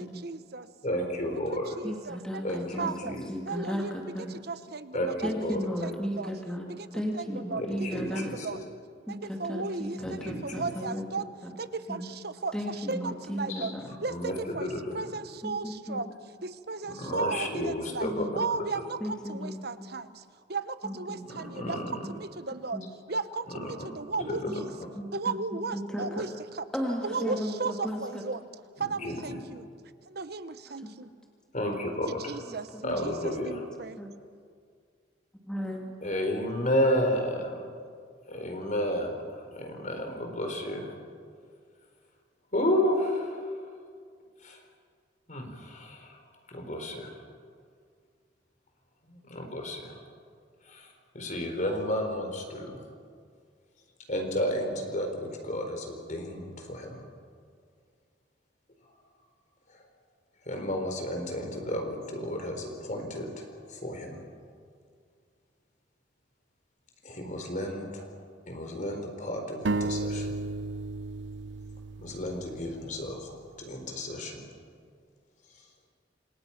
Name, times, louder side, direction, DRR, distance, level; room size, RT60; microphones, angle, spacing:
voice 1, 0.0-0.7 1.8-2.4 2.8-3.2 3.4-6.3 6.8-6.9 7.1-8.6 9.1-11.3 11.6-13.7 14.0-14.7 14.9-16.1 16.4-20.2 20.5-22.8 23.1-24.7 25.1-26.6 27.0-28.4 28.8-29.7 30.1-31.1 32.1-34.0, right 4 dB, 60° right, 12 dB, 1.2 m, -35 dB
voice 2, 0.8-1.8 2.4-3.2 4.9-5.6 7.6-8.5 10.0-10.7 13.5-15.0 16.8-18.4 21.3-22.1 23.5-23.9 24.2-24.5 29.0-29.4 31.5-32.4 32.8-33.6 36.0-37.5 38.3-40.9 42.5-43.6 44.4-44.6 45.3-46.2 46.5-47.1 49.1-50.0 50.6-52.8 54.1-57.0 59.7-59.8 60.4-64.2 67.0-68.1 68.5-70.3 72.0-74.5, left 1 dB, 45° left, 4 dB, 4.5 m, -32 dB
voice 3, 1.8-4.4 5.2-8.3 9.1-11.1 11.4-11.5 11.9-12.1 12.5-13.8 15.4-16.0 18.0-18.4 19.0-19.9 20.8-22.2 22.7-22.9 24.5-24.6 25.0-25.1 25.7-26.3 26.7-28.0 30.8-30.9 32.7-32.8 34.0-34.1 35.5-35.9, equal, 5° left, -1 dB, 2.2 m, -35 dB
sound 1, 69.7-73.3, right 2 dB, 85° right, 0.7 m, -34 dB
29.0 x 26.5 x 6.0 m, 2.1 s
head